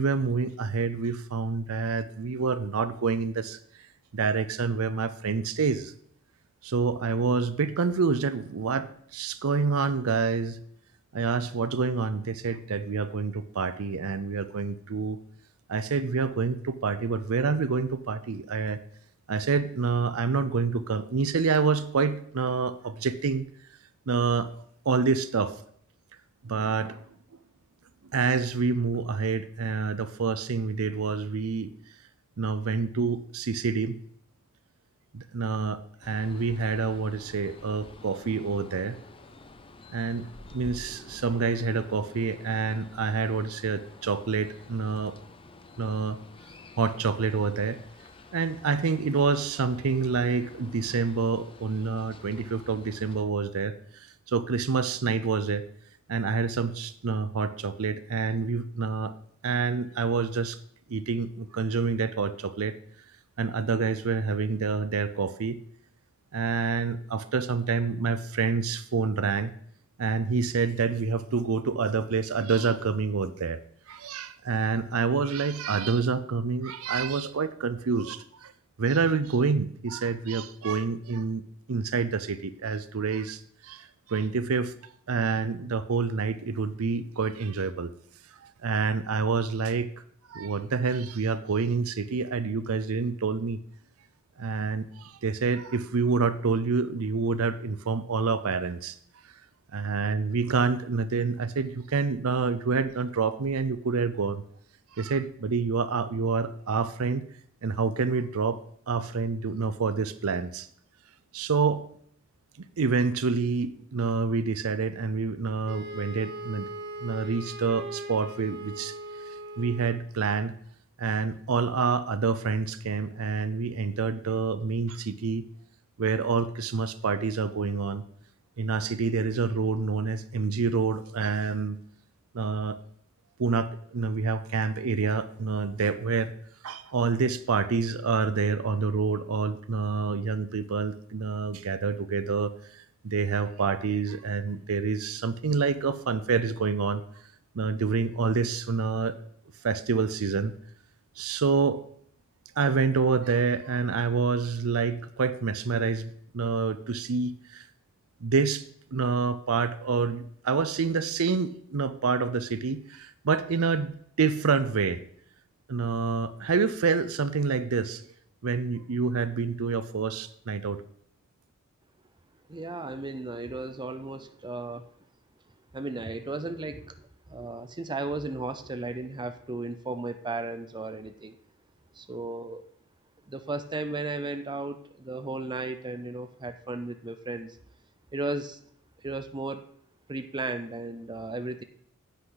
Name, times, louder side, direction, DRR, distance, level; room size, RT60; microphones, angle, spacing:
voice 1, 0.0-3.6 4.1-5.9 6.6-10.6 11.1-15.2 15.7-18.8 19.3-23.4 24.1-24.5 24.9-25.6 26.4-27.0 28.1-31.7 32.4-34.0 35.1-39.0 39.9-45.2 45.8-46.2 46.8-47.8 48.3-53.7 54.3-55.7 56.1-59.1 59.4-60.6 60.9-62.7 63.4-65.6 66.3-69.5 70.0-73.6 73.9-78.5 78.8-81.4 81.7-84.7 85.1-87.9 88.4-89.9 90.3-93.6 94.4-99.0 99.7-104.4 104.9-107.3 107.6-108.6 108.9-110.7 111.3-111.8 112.6-116.7 117.0-119.0 119.3-120.5 121.0-125.4 126.0-128.0 128.6-131.8 132.3-132.8 133.4-136.3 136.6-147.0 147.5-149.1 149.6-150.5 151.2-151.8 152.6-157.6 158.2-158.6 158.9-165.0 165.7-168.0 168.4-170.8, right 5 dB, 70° right, 14 dB, 0.6 m, -27 dB
sound 1, 36.0-53.2, left 3 dB, 25° left, 0.6 m, -50 dB
Wind instrument woodwind instrument, 115.7-120.1, right 1 dB, 50° right, 1.2 m, -39 dB
voice 2, 172.5-174.8 175.7-177.0 177.3-181.4 182.0-182.6 183.3-187.6 188.1-188.6 189.0-189.6 190.1-191.6, right 2 dB, 20° right, 9 dB, 0.6 m, -35 dB
10.0 x 8.6 x 3.9 m, 0.64 s
head